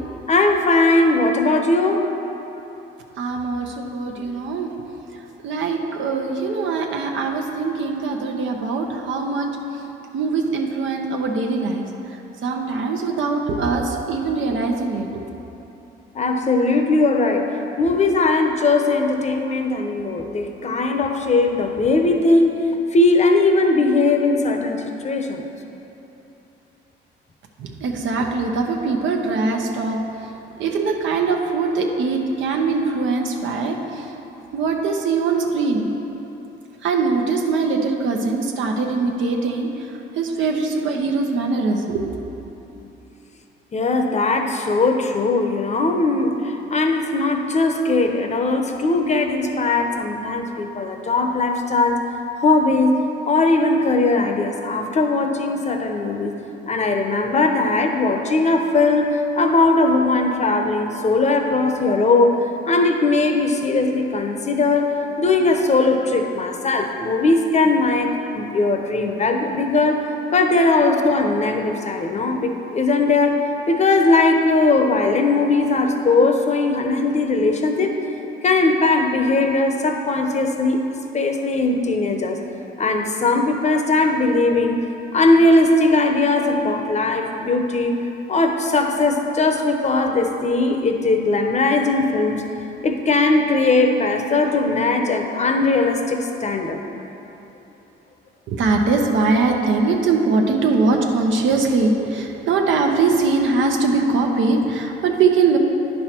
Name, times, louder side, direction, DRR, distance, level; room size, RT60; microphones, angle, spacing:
voice 1, 0.3-2.1 16.1-17.5 17.8-22.6 22.9-25.5 42.7-42.9 43.7-52.0 52.4-53.0 53.2-56.3 56.7-59.1 59.4-62.3 62.6-64.9 65.2-70.0 70.3-73.4 73.7-78.0 78.4-80.8 81.1-82.4 82.8-84.8 85.1-88.0 88.3-92.4 92.8-96.8, left 3 dB, 35° left, 4 dB, 0.8 m, -19 dB
voice 2, 3.2-4.7 5.4-9.5 10.1-11.8 12.4-15.2 27.6-30.0 30.6-34.0 34.5-35.9 36.8-39.7 40.2-42.0 98.5-105.6, right 4 dB, 75° right, 2 dB, 0.8 m, -21 dB
9.8 x 5.6 x 4.4 m, 3.0 s
cardioid pair, 90°, 20 cm